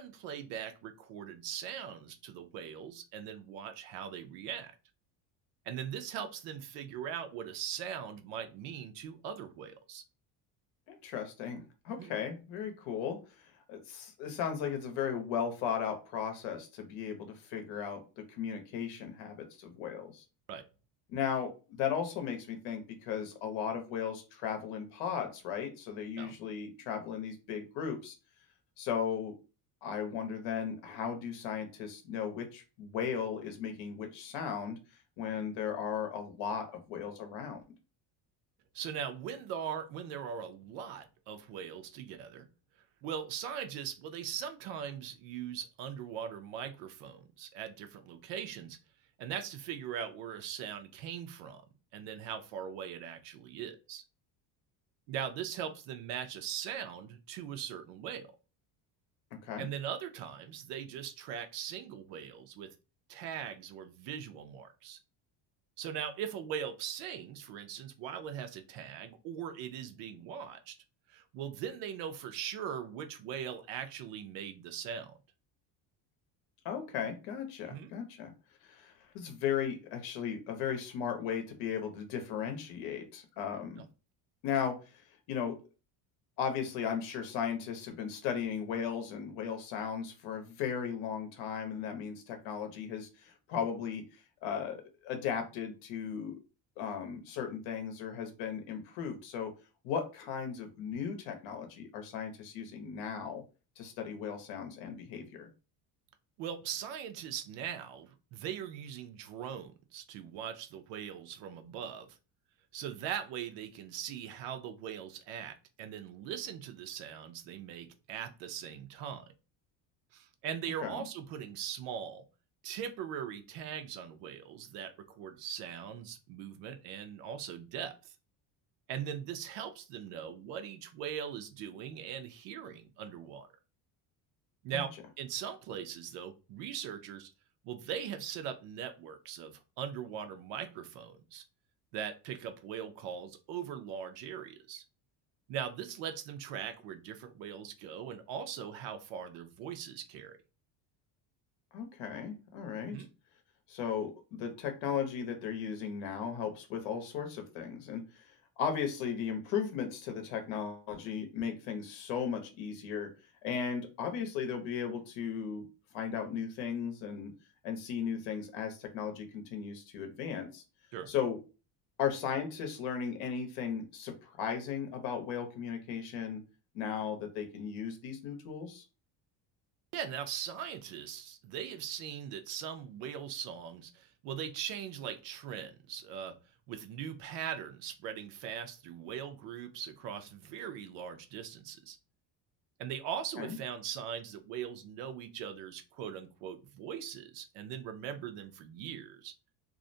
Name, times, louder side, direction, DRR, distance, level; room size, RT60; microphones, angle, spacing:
voice 1, 0.0-4.7 5.7-10.0 12.0-12.1 20.5-20.6 26.2-26.4 38.7-42.5 43.0-48.8 49.2-51.6 51.9-54.0 55.1-58.3 59.6-62.7 63.1-65.0 65.8-70.8 71.1-75.1 77.7-77.9 83.8-83.9 106.4-112.2 112.7-119.3 120.1-122.2 122.6-128.1 128.9-133.5 134.6-137.3 137.6-141.4 141.9-144.8 145.5-150.4 152.9-153.1 170.9-171.1 179.9-186.3 186.7-192.0 192.8-199.3, right 9 dB, 65° right, 7 dB, 0.6 m, -40 dB
voice 2, 10.9-13.2 13.7-20.2 21.1-28.1 28.8-29.4 29.8-34.8 35.2-37.6 59.3-59.7 76.6-78.3 78.7-83.8 84.4-84.8 85.3-85.6 86.4-94.0 94.4-96.4 96.8-99.5 99.8-103.4 103.8-105.5 120.8-121.0 134.7-134.9 151.7-153.0 153.7-158.3 158.6-163.1 163.4-165.7 165.9-167.3 167.6-170.6 171.1-171.4 172.0-176.4 176.7-178.8 193.4-193.6, left 7 dB, 80° left, 5 dB, 0.8 m, -36 dB
2.5 x 2.1 x 2.6 m, 0.31 s
cardioid pair, 160°, 46 cm